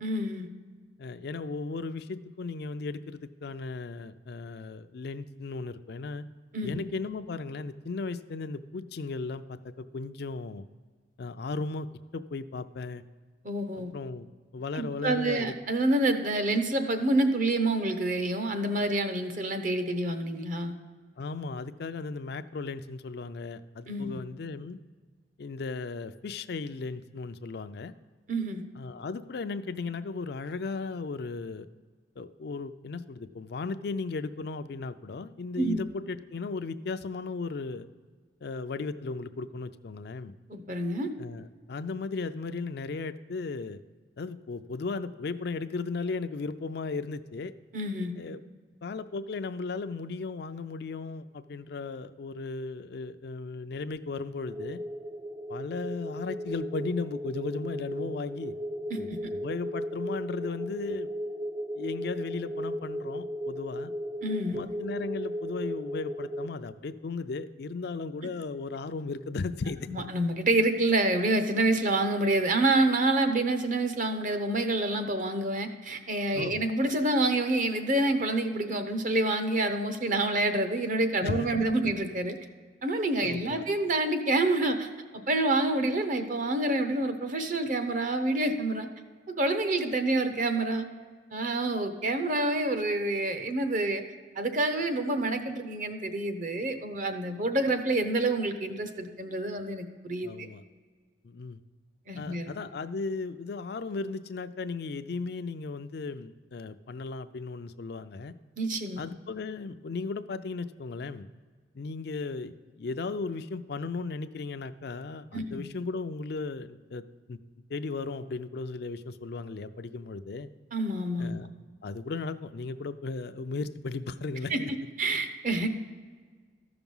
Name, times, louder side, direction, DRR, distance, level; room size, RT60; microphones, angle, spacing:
voice 1, 0.0-0.5 6.5-6.8 13.4-14.0 14.8-20.7 23.9-24.2 28.3-28.6 35.6-35.8 40.5-41.1 47.7-48.1 58.9-59.0 64.2-64.6 69.9-82.4 82.8-84.9 85.3-88.9 89.3-90.9 91.3-94.0 94.4-100.5 102.1-102.5 108.6-109.1 115.3-115.6 120.7-121.4 124.5-124.6 125.0-125.7, right 2 dB, 45° right, 8 dB, 0.9 m, -27 dB
voice 2, 1.0-6.3 6.6-10.7 11.2-11.9 12.1-13.0 13.9-14.3 14.5-15.5 21.2-24.8 25.4-27.9 28.8-31.7 32.2-37.9 38.4-40.3 41.2-43.8 44.2-47.5 48.2-48.4 48.8-54.8 55.5-58.5 59.0-61.1 61.7-63.9 64.5-69.9 76.3-76.6 81.2-81.6 83.2-83.7 100.2-100.6 101.2-101.6 102.2-108.3 109.0-111.3 111.7-117.0 117.3-117.4 117.7-120.5 121.2-121.5 121.8-124.7, left 4 dB, 60° left, 11 dB, 0.4 m, -36 dB
sound 1, 54.5-66.5, equal, 25° right, 0.4 m, -36 dB
13.5 x 5.9 x 5.4 m, 1.5 s
head